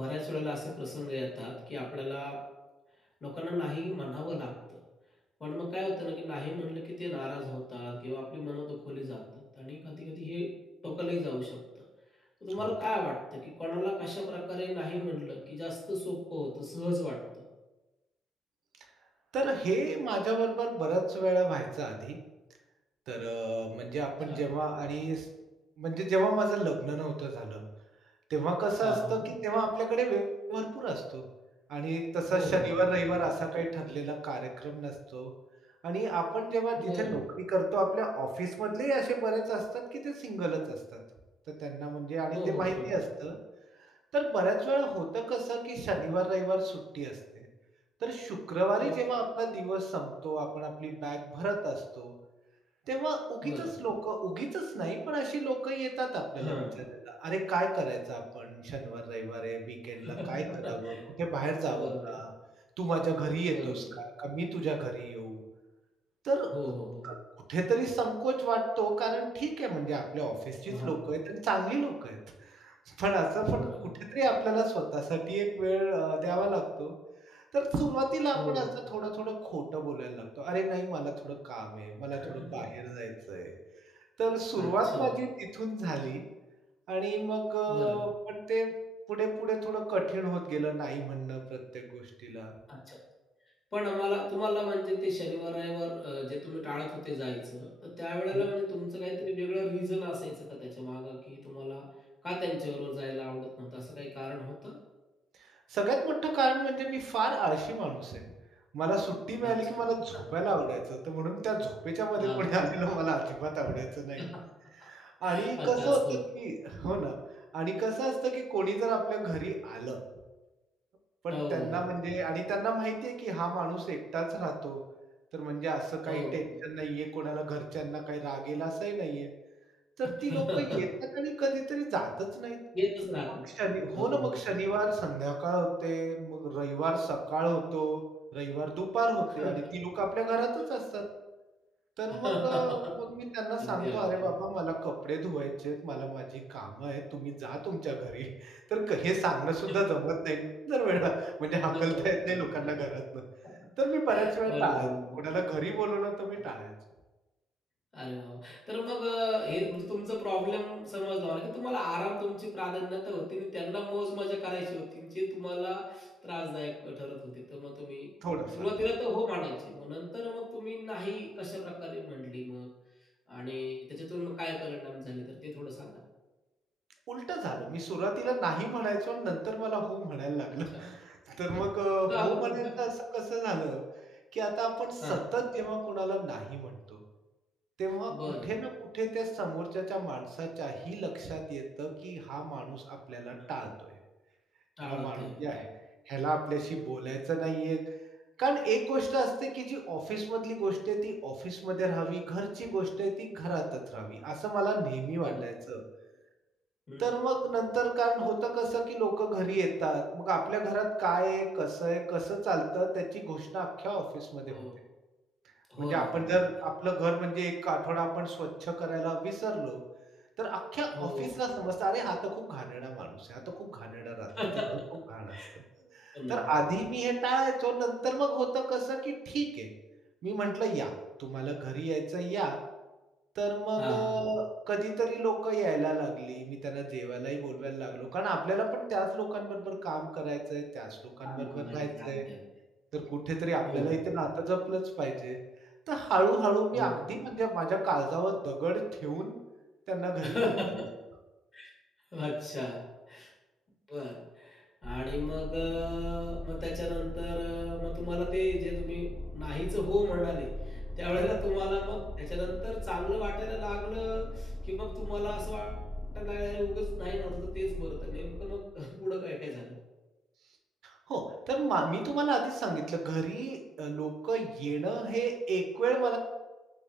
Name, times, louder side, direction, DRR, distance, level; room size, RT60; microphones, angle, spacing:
voice 1, 0.0-2.4 3.2-4.5 5.4-10.5 10.8-11.8 12.4-17.4 24.2-24.4 28.8-29.3 32.3-32.7 33.2-33.3 36.8-37.2 42.3-42.9 48.8-48.9 53.4-53.7 56.4-56.8 60.0-61.0 61.7-62.2 63.5-63.9 66.5-67.1 70.7-71.0 73.4-73.8 78.3-78.9 82.1-82.6 84.5-85.1 87.7-88.0 92.7-93.0 93.7-101.8 102.2-104.7 109.4-109.5 110.1-110.2 112.2-112.4 114.2-114.3 115.2-116.2 121.3-121.8 126.0-126.4 130.3-130.8 132.7-133.4 133.9-134.4 139.4-139.5 142.2-142.6 143.6-144.2 151.6-152.4 153.4-153.7 154.1-155.1 157.9-168.1 168.5-172.7 173.3-176.0 180.7-180.8 182.1-182.7 185.0-185.2 188.1-188.5 193.4-193.5 194.8-195.7 205.2-205.4 206.9-207.0 214.4-214.8 215.7-216.4 220.9-221.3 224.3-224.7 225.3-225.5 226.1-226.5 233.8-234.1 241.2-242.4 243.6-243.9 246.7-247.0 250.2-250.9 251.5-251.7 252.1-253.3 253.9-265.8 266.1-269.8, left 1 dB, 35° left, -4 dB, 1.3 m, -36 dB
voice 2, 19.3-22.2 23.1-25.3 25.8-27.6 28.3-31.2 31.7-35.3 35.8-41.0 41.6-43.4 44.1-47.5 48.0-52.1 52.9-56.6 57.0-62.3 62.8-65.4 66.2-66.5 67.0-67.1 67.5-76.9 77.3-83.5 84.2-86.2 86.9-88.7 89.1-92.5 98.3-98.4 105.7-108.2 108.7-114.3 114.8-117.2 117.5-120.0 121.2-124.8 125.3-129.3 130.0-130.9 131.1-132.6 133.6-138.0 138.3-141.0 142.0-153.2 153.8-154.9 155.1-156.7 168.2-168.7 177.1-183.8 184.3-187.0 187.8-188.1 188.4-188.7 188.9-193.9 194.8-195.7 196.1-197.8 198.4-205.8 207.0-214.6 215.8-219.8 220.4-224.8 225.1-225.4 225.9-229.7 230.2-230.9 231.2-232.6 233.4-240.9 241.2-242.2 242.9-245.4 245.9-249.3 249.9-250.8 261.1-261.3 270.8-276.2, right 3 dB, 75° right, 4 dB, 0.4 m, -32 dB
sound 1, 254.8-268.5, left 1 dB, 5° left, 0.4 m, -39 dB
3.4 x 3.2 x 2.6 m, 1.1 s
cardioid pair, 90°, 0 cm